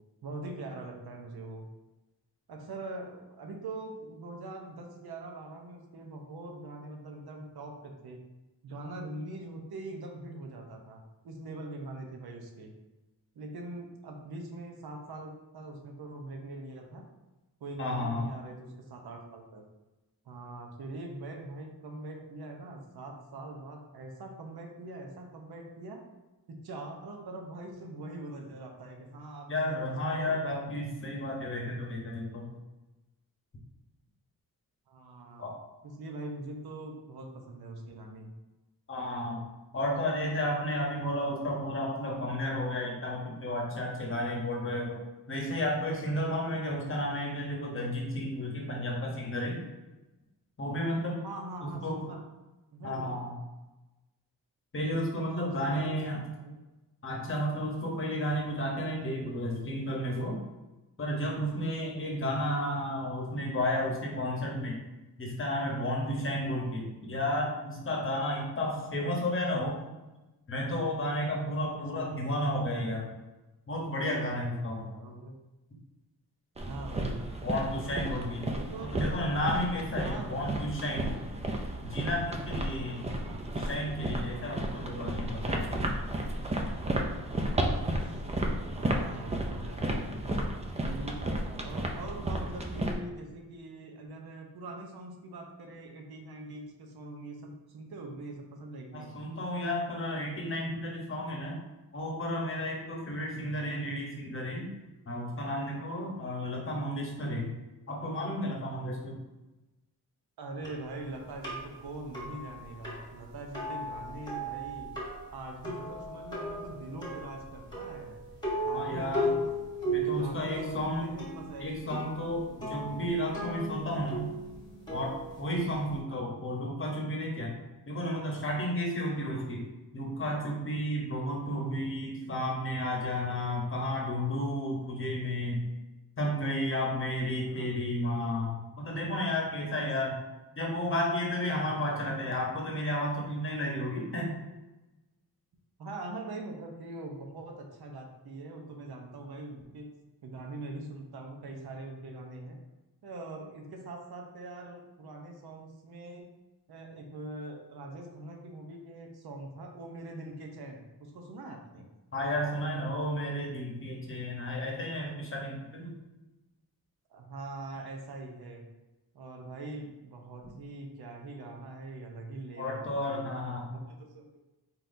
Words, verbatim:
बहुत ही प्यारा लगता है मुझे वो। अक्सर अभी तो दो हज़ार दस ग्यारह बारह में उसके बहुत गाने मतलब एकदम टॉप पे थे। गाना रिलीज होते ही एकदम हिट हो जाता था। इस लेवल के गाने थे भाई उसके। लेकिन अब बीच में सात साल का उसने तो ब्रेक ले लिया था। कोई हाँ गाने हाँ ही नहीं हाँ। आ रहे थे उसके सात आठ साल तक। हाँ फिर एक बैक भाई कम बैक किया है ना सात साल बाद, ऐसा कम बैक किया, ऐसा कम बैक किया कि चारों तरफ भाई सिर्फ वही हो नजर आता है कि हाँ आप यार, इसको हाँ सुनो। यार, आपकी सही बात है वैसे तो देखा जाए तो। हाँ इसलिए भाई मुझे तो बहुत पसंद है उसके गाने। हाँ, और तो जैसे आपने अभी बोला उसका पूरा मतलब कमबैक हो गया, इतना मतलब जो अच्छे अच्छे गाने बोल रहे हो। वैसे ही आपको एक सिंगर मालूम है क्या? उसका नाम है क्या, देखो, दलजीत सिंह बोल के, पंजाब का सिंगर है। वो भी मतलब हाँ हाँ हाँ उसको, सुना हाँ भाई। हाँ हाँ, पहले उसको मतलब सुना गाने, है उसका नाम। अच्छा मतलब उसको पहले गाने कुछ आते नहीं थे स्टिंग करने को। पर जब उसने एक गाना उसने गाया उसके कॉन्सर्ट में, जिसका नाम है बॉर्न टू शाइन बोल के, यार उसका गाना इतना फेमस हो गया ना वो। मैं तो वो गाने का पूरा पूरा दीवाना हो गया यार। बहुत बढ़िया गाना है उसका वो, हाँ हाँ भाई। बॉर्न टू शाइन बोल के। वो तो देखो नाम ही कैसा है, हाँ बॉर्न टू शाइन, जीना किसके लिए, शाइन के लिए, ऐसा मतलब बोला है। और और और मतलब कि जैसे कि अगर पुराने सॉन्ग्स की बात करें एटीन नाइनटीज के सॉन्ग ये सब सुनते हो कि नहीं, ये सब पसंद है कि हाँ नहीं? सुनता हूँ यार, पर एटीन नाइनटी का जो सॉन्ग है ना, वो पर मेरा एक तो फेवरेट सिंगर है, लेडी सिंगर है। हाँ, उसका नाम देखो, अ, लता मंगेशकर है। आपको मालूम है लता मंगेशकर? अरे भाई लता जी को कौन नहीं जानेगा। लता जी के गाने भाई आज भी मतलब समझ लो हम लोग के दिलों में राज करता है। आज हाँ भी यार, मतलब मैं तो उसका गाना एक सुनते ही बस सॉन्ग, एक ऐसे। सॉन्ग तो जब भी रात को मैं सोता हूँ ना, और वही सॉन्ग सुनता हूँ, वो लुक्का चुपी नहीं क्या, देखो ना मतलब स्टार्टिंग कैसे होती है उसकी, लुक्का चुपी बहुत हो गई, सामने आ जाना, कहाँ ढूंढूं तुझे मैं, थक गई अब मेरी हाँ तेरी माँ। मतलब देखो ना यार कैसा है यार, जब वो गाती है तभी हमारे को अच्छा लगता है। आपको तो मेरी आवाज तो ठीक नहीं लगी होगी। हाँ हाँ नहीं मतलब कि वो बहुत अच्छा गाती है, वो तो मैं जानता हूँ भाई। उनके गाने मैं भी सुनता हूँ, कई सारे उनके गाने हैं। और इसके साथ साथ यार पुराने सॉन्ग्स में अ, एक अ, राजेश खन्ना की मूवी के एक सॉन्ग था ओ मेरे दिल के चैन, उसको सुना है आपने? हाँ यार सुना है ना, ओ मेरे दिल के चैन, हाँ, ऐसे ही ना उसकी स्टार्टिंग। हाँ ऐसा ही है। और भाई बहुत ही क्या ही गाना है, अलग ही और लेवल तो है और, भाई। हाँ हाँ, हमें तो सुन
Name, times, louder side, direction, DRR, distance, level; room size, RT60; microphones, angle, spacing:
voice 1, 0.2-1.7 2.5-8.2 8.6-11.0 11.2-12.7 13.3-17.0 17.6-19.6 20.2-26.0 26.5-30.4 34.9-35.5 35.8-38.3 51.2-52.2 52.7-53.1 55.2-56.0 56.4-56.6 62.1-62.4 71.7-72.1 74.6-75.4 76.6-77.3 78.1-78.9 80.0-80.5 83.1-83.4 87.5-87.8 88.1-88.2 88.7-90.2 90.8-99.1 103.3-103.5 110.4-114.9 115.3-118.1 118.6-119.6 119.8-121.7 126.1-126.4 129.3-129.4 137.5-137.7 139.7-139.9 141.7-142.0 145.8-149.9 150.2-152.6 153.0-156.3 156.7-161.9 167.1-168.6 169.1-173.2 173.9-174.4, right 2 dB, 80° right, 2 dB, 0.8 m, -43 dB
voice 2, 17.8-18.3 29.5-32.5 35.4-35.5 38.9-39.5 39.7-45.0 45.3-49.6 50.6-51.2 51.6-52.0 52.8-53.4 54.7-56.2 57.0-60.4 61.0-64.8 65.2-69.8 70.5-73.1 73.7-74.9 77.4-78.5 78.8-81.2 81.8-83.0 83.6-85.9 98.9-101.6 101.9-104.7 105.1-107.5 107.9-109.2 118.7-119.3 119.9-121.1 121.6-124.3 124.9-127.6 127.9-129.6 129.9-135.6 136.2-140.1 140.6-144.4 162.1-165.9 172.6-173.8, left 1 dB, 35° left, -1 dB, 0.9 m, -32 dB
sound 1, 76.6-93.0, right 1 dB, 20° right, 0.3 m, -33 dB
sound 2, 110.6-126.0, right 1 dB, 10° left, 1.1 m, -37 dB
4.3 x 3.8 x 2.6 m, 1.1 s
wide cardioid pair, 180°, 38 cm